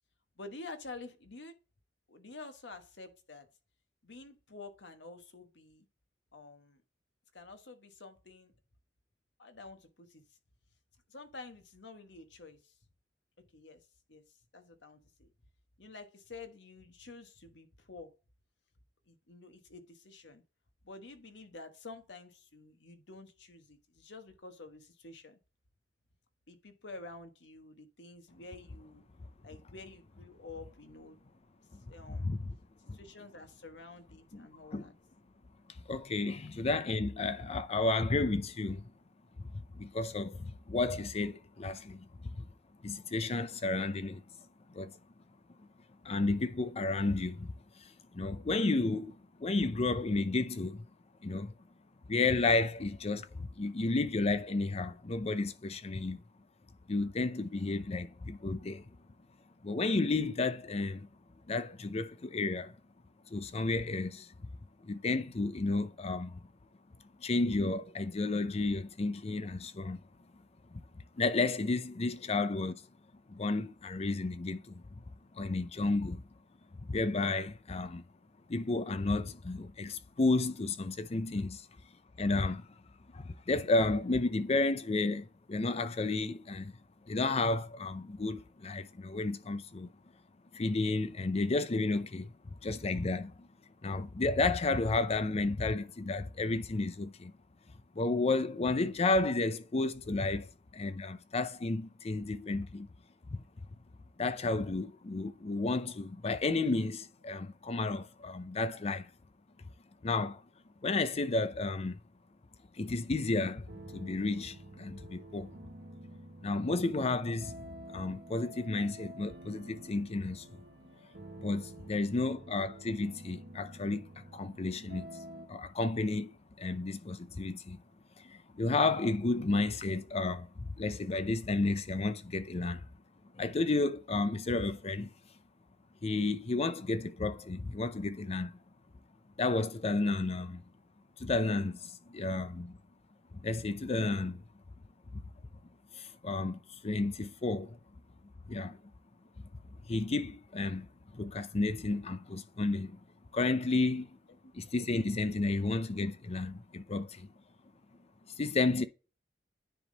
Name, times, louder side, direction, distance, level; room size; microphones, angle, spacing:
voice 1, 0.4-1.5 2.1-3.5 4.0-5.8 6.3-6.8 7.3-8.5 9.4-10.4 11.1-12.7 13.5-15.3 15.8-18.1 19.1-20.4 20.8-25.4 26.5-29.0 29.4-31.2 31.8-32.4 32.9-34.9 81.3-81.5, left 3 dB, 85° left, 1.3 m, -49 dB
voice 2, 32.1-32.5 32.9-33.0 34.3-34.5 34.7-34.9 35.9-38.8 39.4-42.1 42.4-42.5 42.8-44.2 44.7-45.0 46.0-47.5 47.8-50.9 51.2-51.5 52.1-56.2 56.9-58.9 59.6-61.1 61.5-62.8 63.3-64.5 64.8-66.4 67.2-70.0 70.7-70.8 71.2-72.8 73.3-75.0 75.3-76.2 76.9-78.0 78.5-81.7 82.2-82.7 83.1-86.8 87.1-89.9 90.5-93.5 93.8-97.3 97.9-102.9 103.3-103.4 104.2-109.1 110.0-110.4 110.8-112.0 112.7-115.5 116.4-117.5 117.9-120.5 121.4-125.1 125.5-127.8 128.2-132.9 133.3-135.1 136.0-138.5 139.4-140.6 141.2-142.8 143.3-144.4 145.1-145.2 145.9-147.8 148.5-148.8 149.9-150.9 151.1-153.0 153.3-154.2 154.5-157.3 158.3-158.8, left 3 dB, 35° left, 0.5 m, -32 dB
sound 1, 113.7-125.5, right 1 dB, 70° right, 1.3 m, -50 dB
9.9 x 3.6 x 3.9 m
head